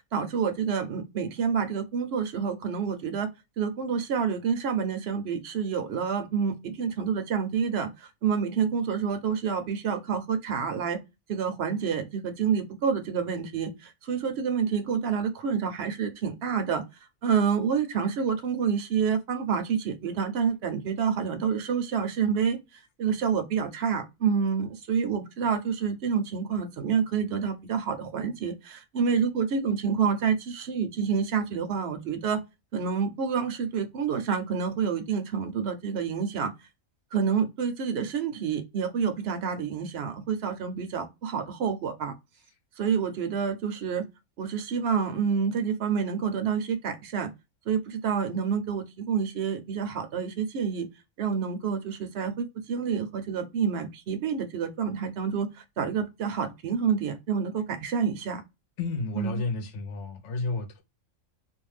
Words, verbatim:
导致我这个，嗯，每天吧，这个工作的时候，可能我觉得这个工作效率跟上半年相比是有了，嗯，一定程度的降低的。那么每天工作的时候都是要必须要靠喝茶来这个缓解这个精力不够的这个问题，所以说这个问题给我带来的困扰还是挺大的。嗯，我也尝试过通过一些方法去解决它，但是感觉到好像都是收效甚微，这个效果比较差。嗯，所以我不知道就是这种情况怎么样可以得到比较好的缓解。因为如果这种情况再继续进行下去的话，我觉得可能不光是对工作上可能会有一定程度的这个影响，可能对自己的身体也会有比较大的影响，会造成比较不好的后果吧。所以我觉得就是我是希望，嗯，在这方面能够得到一些改善，所以不知道能不能给我提供一些比较好的一些建议，让我能够就是在恢复精力和这个避免疲惫的这个状态当中找一个比较好的平衡点，让我能够改善一下。嗯，我了解嗯。你的情况，而且我特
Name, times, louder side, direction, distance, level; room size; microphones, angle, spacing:
voice 1, 0.1-3.3 3.6-11.0 11.3-16.8 17.2-22.6 23.0-32.4 32.7-36.5 37.1-42.1 42.8-44.0 44.4-47.3 47.7-50.9 51.2-55.5 55.8-58.4 59.2-59.4, right 6 dB, 60° right, 0.8 m, -28 dB
voice 2, 58.8-60.8, left 3 dB, 65° left, 0.9 m, -31 dB
2.6 x 2.2 x 3.1 m
omnidirectional pair, 1.4 m